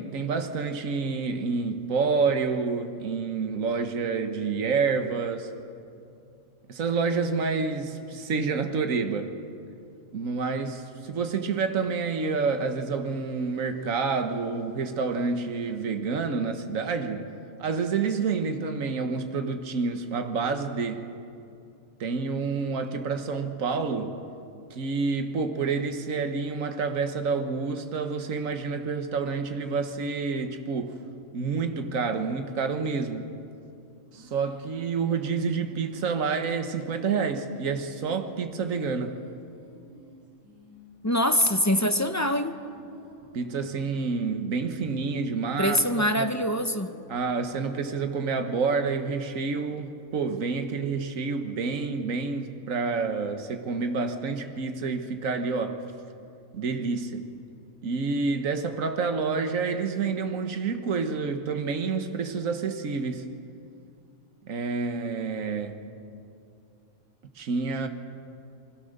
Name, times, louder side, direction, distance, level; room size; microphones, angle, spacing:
voice 1, 0.0-5.5 6.7-9.4 10.1-17.3 17.6-21.1 22.0-24.2 24.7-31.0 31.3-33.3 34.1-39.2 43.3-46.3 47.1-55.8 56.5-57.3 57.8-63.3 64.5-65.9 67.4-67.9, right 4 dB, 75° right, 1.7 m, -28 dB
sound 1, 31.8-33.2 34.1-50.0, equal, 15° right, 7.8 m, -51 dB
voice 2, 41.0-42.5 45.6-46.9, equal, 15° left, 0.7 m, -24 dB
28.0 x 21.5 x 6.7 m
omnidirectional pair, 1.4 m